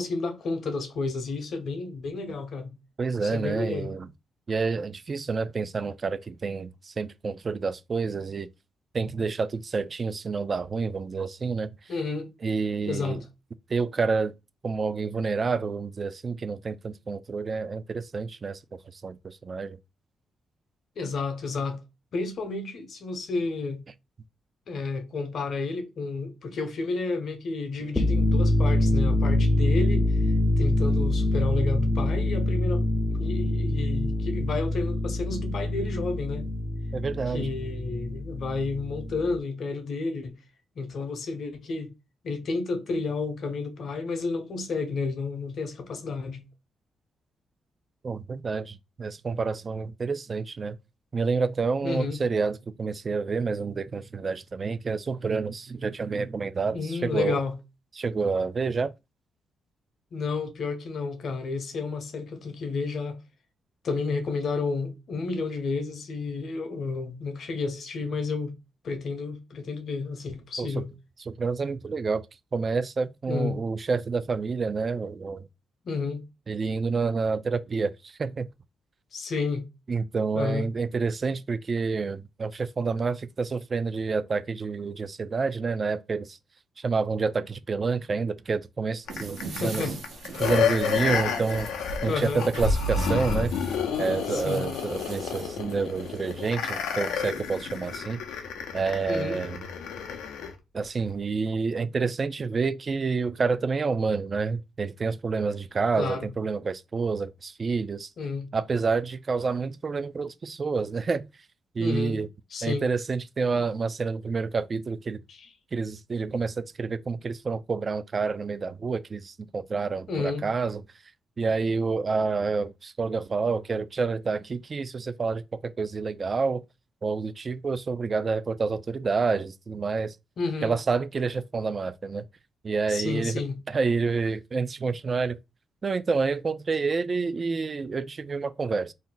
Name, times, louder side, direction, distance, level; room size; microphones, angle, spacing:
voice 1, 0.0-2.7 3.2-3.9 11.9-12.3 12.8-13.2 21.0-21.8 22.1-23.8 24.7-30.1 30.6-32.8 33.1-36.5 37.3-40.4 40.8-41.9 42.2-46.4 51.8-52.2 56.7-57.6 60.1-63.2 63.8-68.6 68.8-70.9 73.3-73.6 75.8-76.3 79.1-79.7 80.3-80.7 89.5-90.0 92.1-92.5 94.3-94.7 99.1-99.4 106.0-106.3 108.2-108.5 111.8-112.2 112.5-112.9 115.3-115.5 120.1-120.5 130.4-130.7 132.9-133.6, left 4 dB, 60° left, 0.8 m, -31 dB
voice 2, 3.0-4.1 4.5-8.5 8.9-11.7 12.4-13.2 13.7-14.3 14.6-19.8 36.9-37.5 48.0-50.8 51.1-57.4 58.0-58.9 70.6-70.7 71.3-72.3 72.5-75.4 76.5-78.5 79.9-86.4 86.8-89.9 90.4-91.7 92.0-93.5 94.0-98.2 98.7-99.6 100.7-108.1 108.5-111.3 111.7-112.3 112.6-115.2 115.7-120.8 121.4-126.6 127.0-130.2 130.6-132.3 132.6-133.4 133.7-135.4 135.8-138.9, right 4 dB, 40° right, 0.3 m, -28 dB
sound 1, 27.8-39.4, left 1 dB, 25° left, 0.5 m, -25 dB
sound 2, 89.1-100.5 101.0-101.1, left 5 dB, 90° left, 0.5 m, -30 dB
sound 3, 89.1-98.0, right 4 dB, 85° right, 1.0 m, -43 dB
2.7 x 2.1 x 3.7 m
cardioid pair, 75°, 0 cm